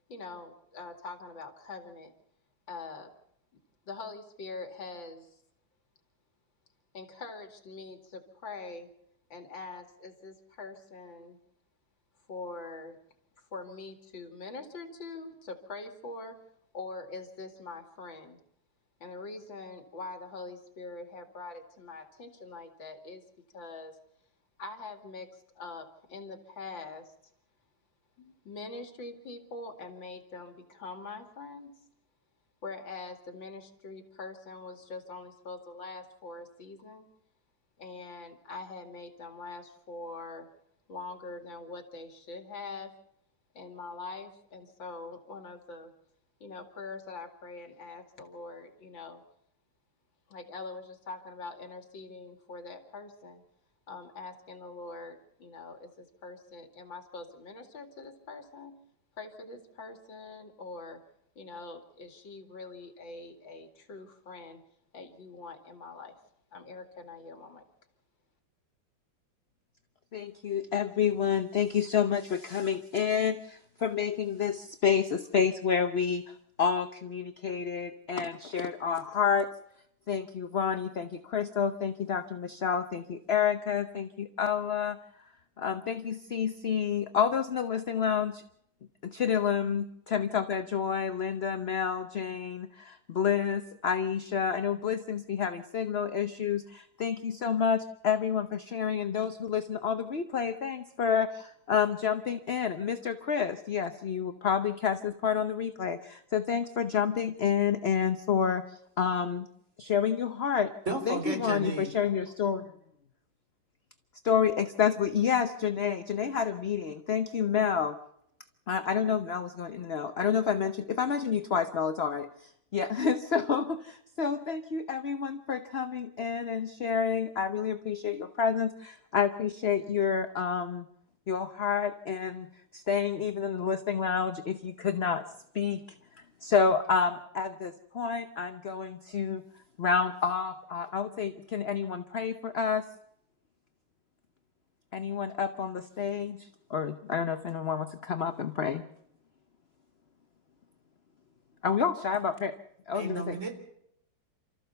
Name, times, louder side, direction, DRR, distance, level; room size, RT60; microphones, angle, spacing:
voice 1, 0.1-2.1 2.7-3.1 3.5-5.4 6.9-8.9 9.3-11.4 12.3-13.0 13.4-16.4 16.7-18.4 19.0-23.2 23.5-24.0 24.6-27.1 28.2-31.7 32.6-37.1 37.8-40.5 40.9-42.9 43.5-45.9 46.4-49.2 50.3-53.4 53.9-58.8 59.2-61.0 61.4-64.6 64.9-66.1 66.5-67.6, left 3 dB, 80° left, 5 dB, 3.0 m, -43 dB
voice 2, 70.1-79.5 80.1-85.0 85.6-88.4 89.0-109.5 109.8-110.7 111.1-112.7 114.2-117.9 118.7-130.9 131.3-132.5 132.7-135.2 135.5-135.8 136.4-139.4 139.8-142.9 144.9-148.8 151.6-152.6 152.9-153.4, left 7 dB, 45° left, 8 dB, 0.9 m, -29 dB
voice 3, 110.9-112.0 152.9-153.5, right 2 dB, 40° right, 4 dB, 4.2 m, -33 dB
29.5 x 14.0 x 6.9 m, 0.75 s
omnidirectional pair, 2.0 m